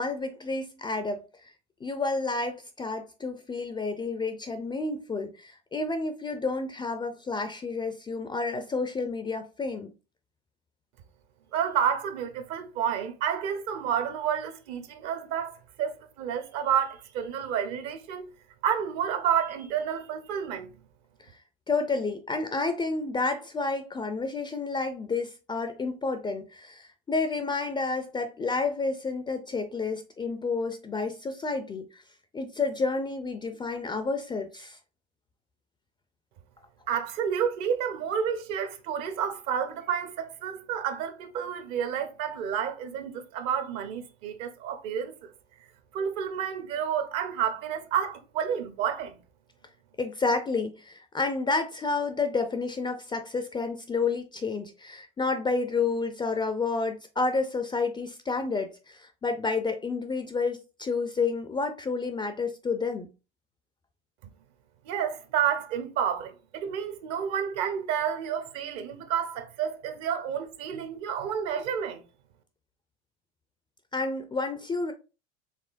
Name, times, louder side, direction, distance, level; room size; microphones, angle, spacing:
voice 1, 0.0-1.5 1.8-9.9 21.2-21.3 21.7-32.0 32.3-34.8 50.0-63.1 73.9-74.9, left 3 dB, 15° left, 0.4 m, -30 dB
voice 2, 11.5-18.3 18.6-20.7 36.9-45.3 45.9-49.2 64.8-72.0, right 8 dB, 50° right, 0.8 m, -30 dB
5.0 x 3.3 x 2.5 m
hypercardioid pair, 80°, 34 cm